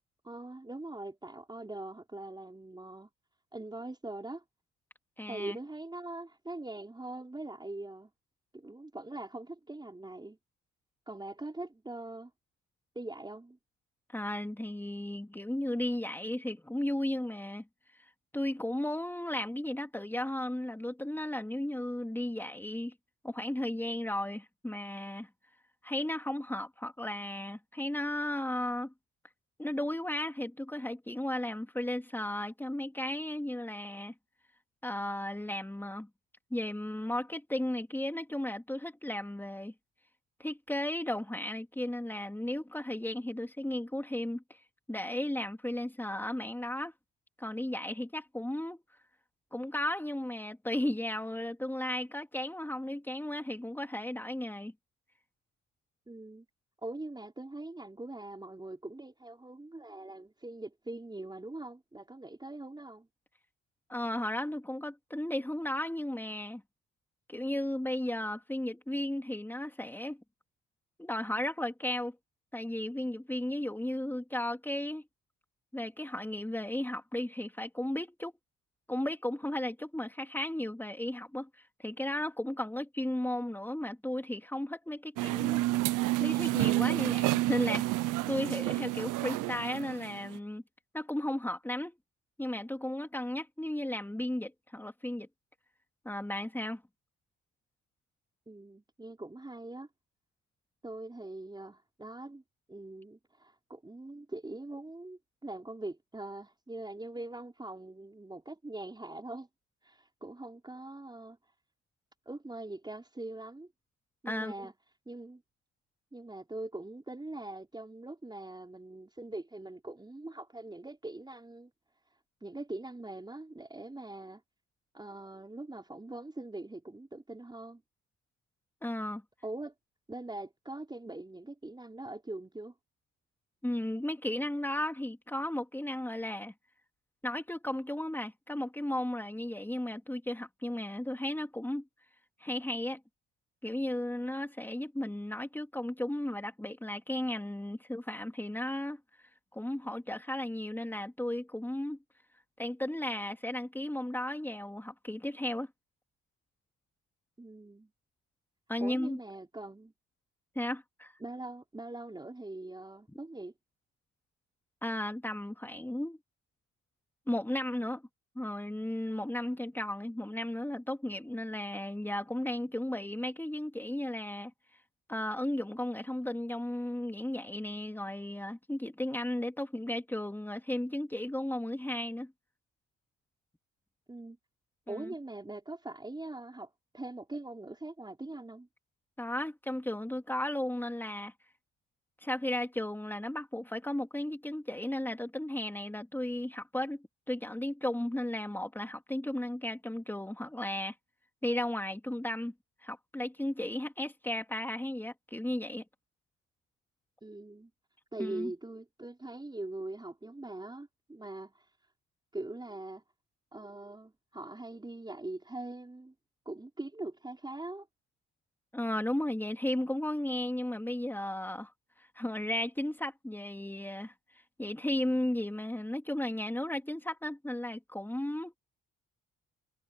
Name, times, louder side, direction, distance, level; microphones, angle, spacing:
voice 1, 0.2-3.1 3.5-4.4 5.3-8.1 8.5-10.4 11.1-12.3 12.9-13.6 56.1-56.4 56.8-63.1 98.5-99.9 100.8-102.4 102.7-109.5 109.8-111.4 112.2-113.7 114.2-114.7 115.1-115.4 116.1-121.7 122.4-124.4 124.9-127.8 129.4-129.7 130.1-132.7 157.4-157.9 158.8-159.9 161.2-163.5 184.1-184.4 184.9-188.7 207.2-207.7 208.1-211.7 212.3-213.0 213.5-216.1 216.4-217.9, right 2 dB, 15° right, 4.9 m, -42 dB
voice 2, 5.2-5.6 14.1-17.7 18.3-22.9 23.2-25.3 25.8-28.9 29.6-34.1 34.8-36.1 36.5-39.7 40.4-44.6 44.9-46.9 47.4-48.8 49.5-54.7 63.9-66.6 67.3-70.2 71.0-72.1 72.5-75.0 75.7-78.3 78.9-85.6 86.2-90.6 90.9-92.0 92.4-95.3 96.0-96.8 114.2-114.5 128.8-129.2 133.6-136.5 137.2-141.9 142.4-143.0 143.6-152.0 152.6-155.7 158.7-159.2 160.5-161.1 163.1-163.2 164.8-166.2 167.3-168.0 168.3-174.5 175.1-182.3 184.9-185.1 189.2-191.3 192.2-200.9 201.4-202.5 202.8-205.8 208.2-208.5 218.7-221.7 222.0-224.1 224.6-228.5, left 1 dB, 5° left, 3.4 m, -35 dB
sound 1, 85.2-90.4, right 18 dB, 90° right, 0.6 m, -29 dB
cardioid pair, 90°, 30 cm